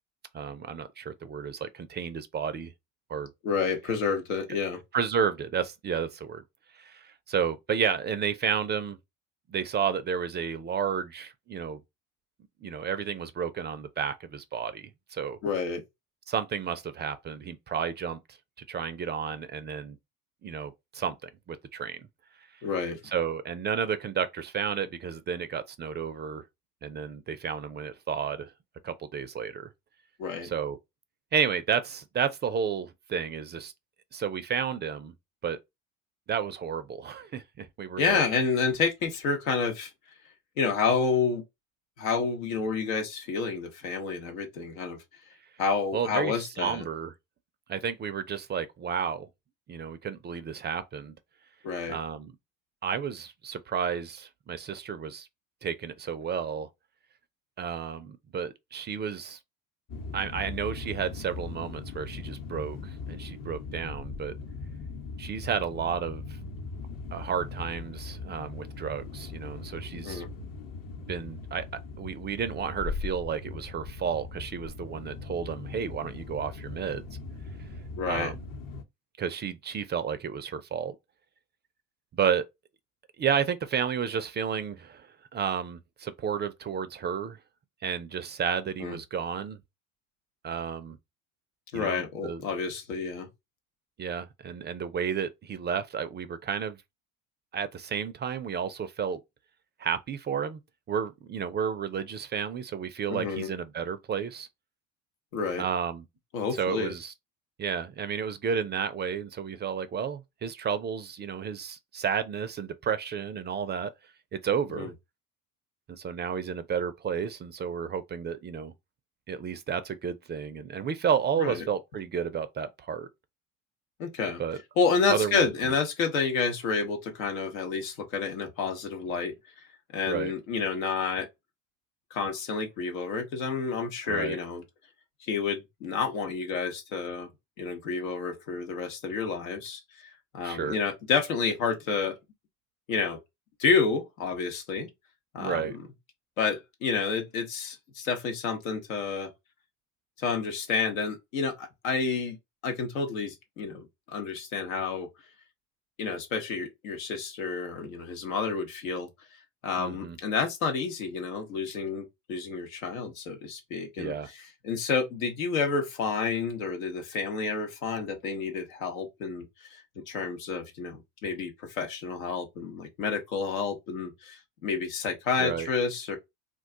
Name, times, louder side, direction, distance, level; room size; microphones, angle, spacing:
voice 1, 0.3-2.7 3.1-3.3 4.9-6.4 6.7-9.0 9.5-11.8 12.6-15.4 16.3-18.2 18.7-20.0 20.4-22.0 22.4-22.6 23.0-26.4 26.8-28.5 28.8-29.7 30.4-30.8 31.3-33.7 34.1-35.1 35.4-35.6 36.3-38.2 45.9-47.1 47.7-49.3 49.7-51.1 51.9-52.3 52.8-55.3 55.6-56.7 57.6-59.4 60.1-64.3 65.2-66.2 67.1-70.2 71.1-71.7 72.0-77.0 78.1-78.4 79.2-81.0 82.1-82.4 83.2-87.4 87.8-89.6 90.4-91.0 91.7-92.4 94.0-96.8 97.5-99.2 99.8-100.6 100.9-104.5 105.6-106.0 106.5-107.1 107.6-113.9 114.3-114.9 115.9-118.7 119.3-123.1 124.4-124.6 125.1-125.7 130.1-130.3 134.1-134.4 140.4-140.8 145.4-145.8 159.8-160.2 164.0-164.3 175.4-175.7, right 7 dB, 30° right, 0.4 m, -31 dB
voice 2, 3.4-4.8 15.4-15.8 22.6-23.0 30.2-30.5 38.0-39.9 40.6-41.4 42.0-45.0 45.6-46.8 51.6-52.0 70.0-70.3 78.0-78.3 88.8-89.0 91.7-93.3 103.1-103.5 105.3-105.6 106.3-106.9 114.7-114.9 121.4-121.6 124.0-124.4 124.8-129.3 129.9-131.3 132.1-134.6 135.2-137.3 137.6-142.2 142.9-143.2 143.6-144.9 145.3-145.7 146.4-149.3 150.2-152.4 152.6-155.1 156.0-159.1 159.6-176.2, left 5 dB, 85° left, 0.9 m, -29 dB
sound 1, 59.9-78.8, left 4 dB, 55° left, 0.8 m, -39 dB
2.3 x 2.2 x 3.6 m
supercardioid pair, 80°, 39 cm